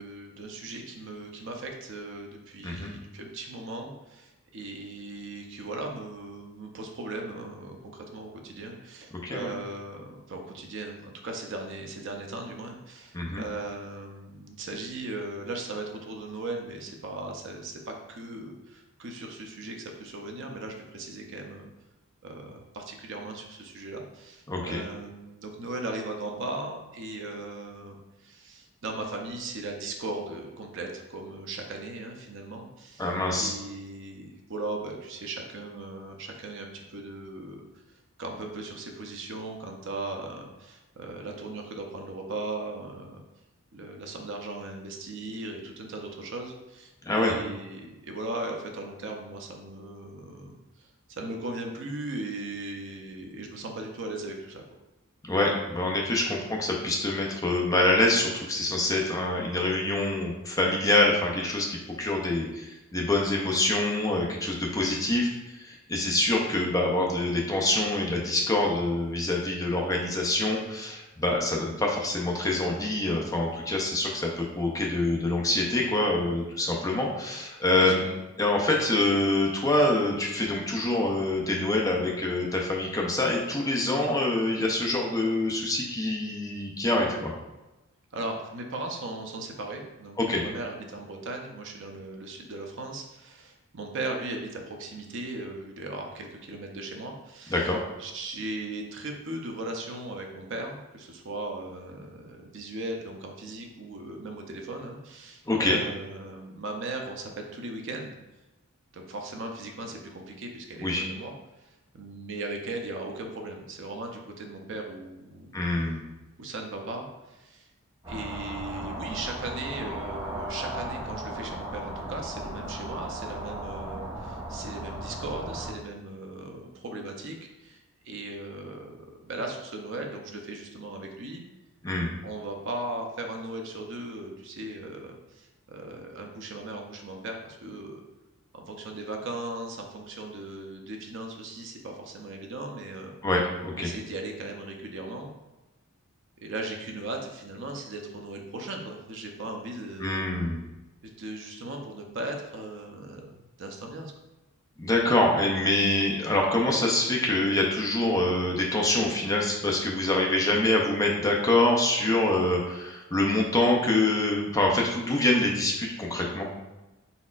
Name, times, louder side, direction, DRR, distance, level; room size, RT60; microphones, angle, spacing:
voice 1, 0.0-21.7 22.2-33.1 33.4-37.7 38.2-43.2 43.7-54.6 77.7-78.2 88.1-97.7 98.0-108.1 108.9-111.3 111.6-111.7 111.9-116.0 116.4-117.7 118.1-131.4 132.2-138.0 138.5-143.1 143.7-145.3 146.4-150.3 151.0-153.3 153.6-154.1, right 2 dB, 60° right, 2 dB, 0.6 m, -38 dB
voice 2, 9.2-9.5 13.1-13.4 24.5-24.8 33.0-33.5 47.0-47.3 55.2-61.7 62.0-65.3 65.5-78.0 78.4-87.3 90.2-90.4 97.5-97.8 105.5-105.8 110.8-111.0 115.5-116.0 131.8-132.1 143.2-143.9 150.0-150.6 154.8-166.5, left 2 dB, 15° left, -1 dB, 0.5 m, -25 dB
sound 1, 118.0-125.7, right 1 dB, 20° right, 0.9 m, -36 dB
4.2 x 4.0 x 2.4 m, 1.0 s
head